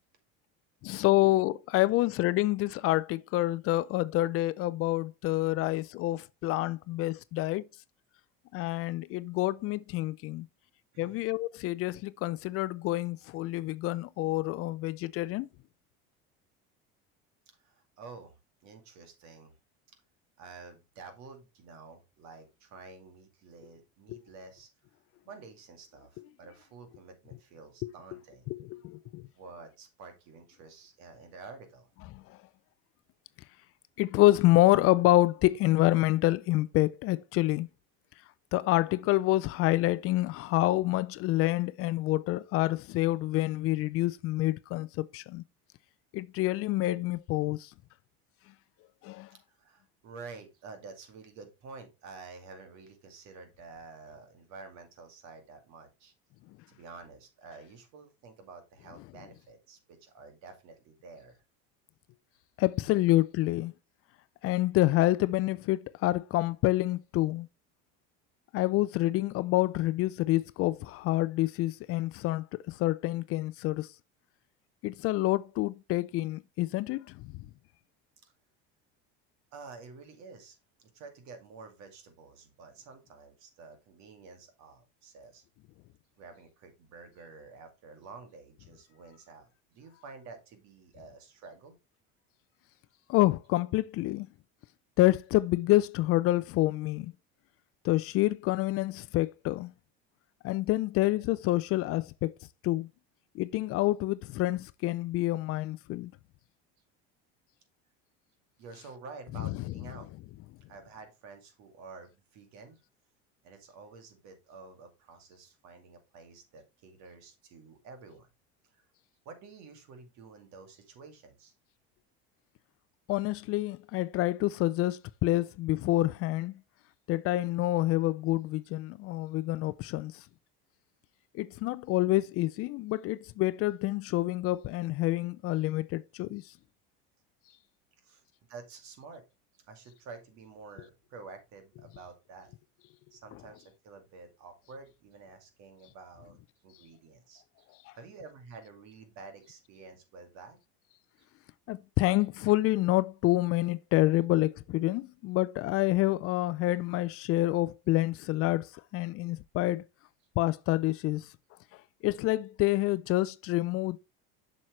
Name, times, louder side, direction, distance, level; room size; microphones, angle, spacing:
voice 1, 0.8-7.6 8.5-10.5 11.0-15.5 24.1-24.2 27.8-27.9 28.5-29.2 32.1-32.2 34.0-37.7 38.5-45.4 46.1-47.7 49.0-49.3 62.6-63.7 64.4-67.5 68.5-73.9 74.8-77.3 93.1-94.3 95.0-97.1 97.8-99.7 100.4-102.3 102.6-102.9 103.4-106.1 109.4-109.5 123.1-126.5 127.1-130.1 131.4-136.4 151.7-159.8 160.4-161.3 162.0-164.0, left 17 dB, 45° left, 0.4 m, -27 dB
voice 2, 10.9-11.3 17.6-18.3 18.6-19.5 20.4-24.7 25.3-28.5 29.3-31.9 49.5-56.1 56.7-61.4 64.4-64.5 78.2-78.3 79.5-85.4 86.2-91.7 108.6-110.1 110.7-112.8 113.4-118.3 119.3-121.5 138.0-138.2 138.5-139.2 139.7-142.5 143.1-147.7 147.9-150.6 151.2-151.3, right 4 dB, 60° right, 2.2 m, -50 dB
7.3 x 6.3 x 3.1 m
supercardioid pair, 110°, 31 cm